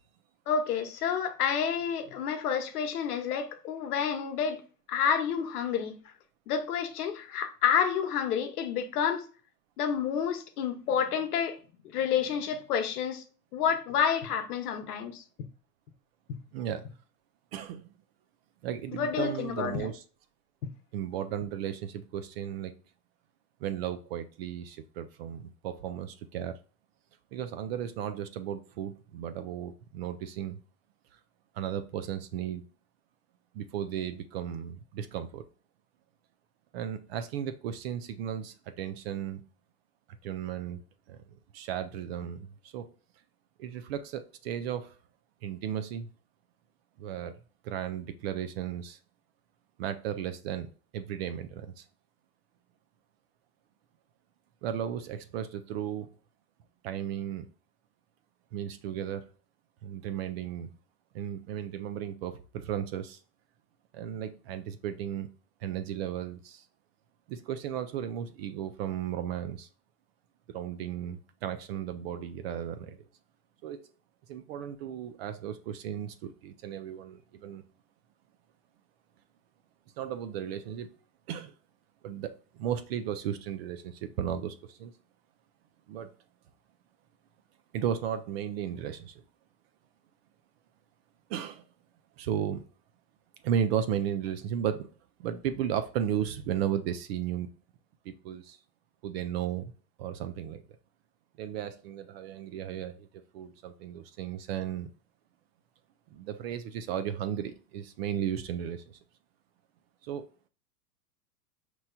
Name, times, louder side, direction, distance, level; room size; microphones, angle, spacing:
voice 1, 0.5-4.6 4.9-6.0 6.5-9.3 9.8-11.6 11.8-13.2 13.5-15.2 16.3-16.4 18.9-19.9 20.6-20.7, left 7 dB, 70° left, 0.9 m, -29 dB
voice 2, 16.5-16.8 17.5-17.9 18.6-20.0 20.9-22.7 23.6-26.5 27.3-30.6 31.5-32.6 33.5-35.4 36.7-39.4 40.2-40.8 41.1-41.2 41.5-42.9 43.6-45.0 45.4-46.1 47.0-47.3 47.6-49.0 49.8-50.7 50.9-51.9 54.6-56.1 56.8-57.5 58.5-59.2 59.8-60.7 61.1-63.2 63.9-65.3 65.6-66.7 67.3-69.7 70.5-73.0 73.6-73.9 74.3-77.6 80.0-80.9 81.3-81.5 82.0-84.9 85.9-86.1 87.7-89.2 91.3-91.7 92.2-92.6 93.4-94.9 95.2-97.5 98.1-98.6 99.0-99.7 100.0-100.6 101.4-103.1 103.3-104.9 106.1-109.0 110.0-110.3, right 9 dB, 40° right, 0.4 m, -35 dB
5.3 x 3.0 x 2.2 m
hypercardioid pair, 120°, 48 cm